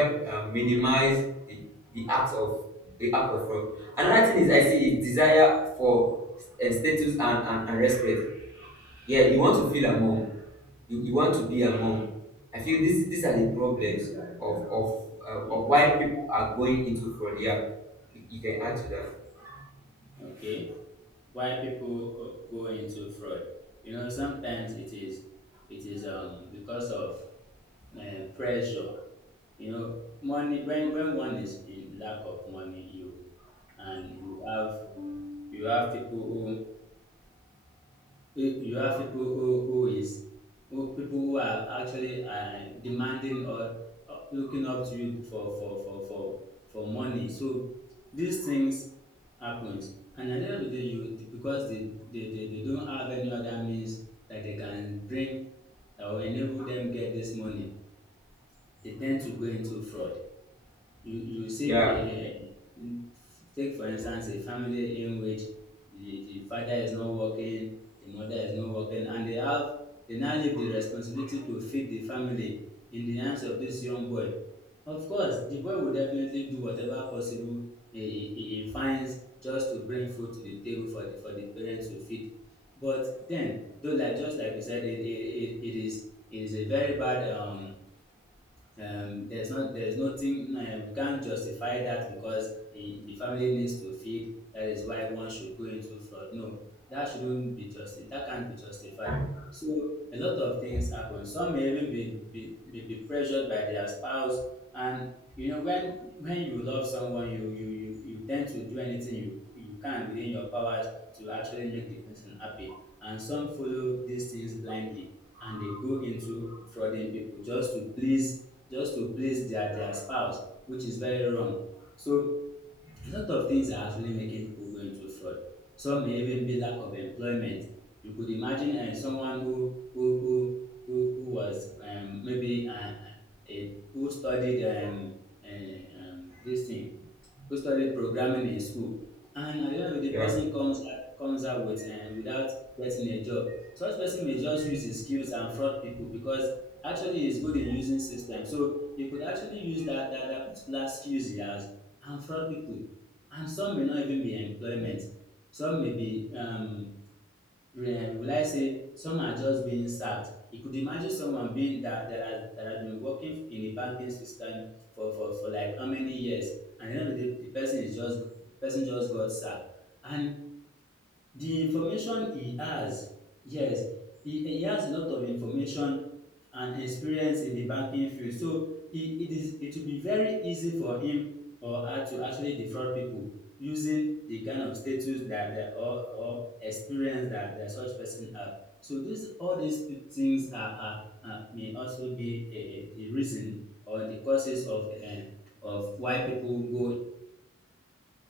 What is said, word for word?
uh, minimize the, the act of the act of fraud. Another thing is I see is desire for uh, status and, and, and respect. Yeah, you want to feel among, you, you want to be among. I feel this these are the problems of of uh, of why people are going into fraud. Yeah, you, you can add to that. Okay, why people go into fraud? You know, sometimes it is it is um because of um pressure. You know, money, when when one is in lack of money, you and you have you have people who you you have people who, who is who people who are actually uh, demanding or uh, looking up to you for for for for for money. So these things happens, and at the end of the day, you because they they, they, they don't have any other means that they can bring that will enable them get this money, they tend to go into fraud. You you see, Yeah. uh, take for instance a family in which the, the father is not working, the mother is not working, and they have they now leave the responsibility to feed the family in the hands of this young boy. Of course, the boy will definitely do whatever possible he, he, he finds just to bring food to the table for the for the parents to feed. But then, though, like just like you said, it, it, it, it is it is a very bad um um, there's not there's nothing um, we can't justify that because the, the family needs to feed. That is why one should go into fraud. No, that shouldn't be justified. That can't be justified. So a lot of things happen. Some may even be, be, be, be pressured by their spouse, and you know when when you love someone, you you, you, you tend to do anything you, you can within your powers to actually make the person happy. And some follow these things blindly and they go into frauding people just to please just to please their their spouse, which is very wrong. So a lot of things are actually making people go into fraud. Some may even be lack of employment. You could imagine uh, someone who who who who, who was um, maybe uh, a, who studied um, uh, um, this thing, who studied programming in school, and at the end of the day, the Yeah. person comes out, comes out with um, without getting a job. Such person may just use his skills and fraud people because actually he's good in using systems. So he could actually use that that, that particular skills he has and fraud people. And some may not even be employment. Some may be um um will I say some are just being sacked. You could imagine someone being that that has, that has been working in a banking system for, for, for like how many years, and at the end of the day, the person is just the person just got sacked. And the information he has, yes, he, he has a lot of information and experience in the banking field. So it, it is it will be very easy for him or her to actually defraud people using the kind of status that that or, or experience that, that such person have. So this all these th- things are, are, are may also be a, a, the reason or the causes of uh, of why people go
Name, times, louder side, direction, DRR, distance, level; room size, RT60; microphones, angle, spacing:
voice 1, 0.0-1.6 1.9-2.6 2.8-6.2 6.6-8.7 9.0-10.3 10.9-12.1 12.5-17.6 18.3-19.1 19.4-19.6 61.7-62.0 99.0-99.2 115.4-115.7 140.1-140.4 144.6-144.7, equal, 15° right, -6 dB, 1.0 m, -25 dB
voice 2, 20.2-20.7 21.3-23.5 23.8-25.2 25.7-27.2 27.9-29.0 29.6-33.2 33.8-36.6 38.4-40.2 40.7-43.8 44.1-46.4 46.7-47.7 48.1-48.9 49.4-54.0 54.3-55.5 56.0-57.7 58.8-60.2 61.0-62.5 62.8-63.1 63.4-65.5 65.9-67.7 68.0-69.8 70.1-72.6 72.9-74.4 74.9-77.7 77.9-82.3 82.8-86.0 86.3-87.7 88.8-96.6 96.9-99.2 99.5-104.5 104.7-112.7 113.0-115.1 115.4-118.4 118.7-121.6 122.0-122.4 123.0-125.4 125.8-127.7 128.0-130.6 130.9-133.1 133.5-135.1 135.4-136.9 137.5-139.0 139.3-146.6 146.8-151.7 152.0-152.8 153.3-155.1 155.5-156.9 157.7-164.7 165.0-166.5 166.8-168.3 168.6-169.7 170.0-170.4 171.3-173.1 173.4-173.9 174.2-176.1 176.5-181.3 181.6-183.3 183.6-195.3 195.6-196.9, left 1 dB, 5° left, -9 dB, 0.4 m, -33 dB
3.0 x 2.4 x 2.4 m, 0.86 s
head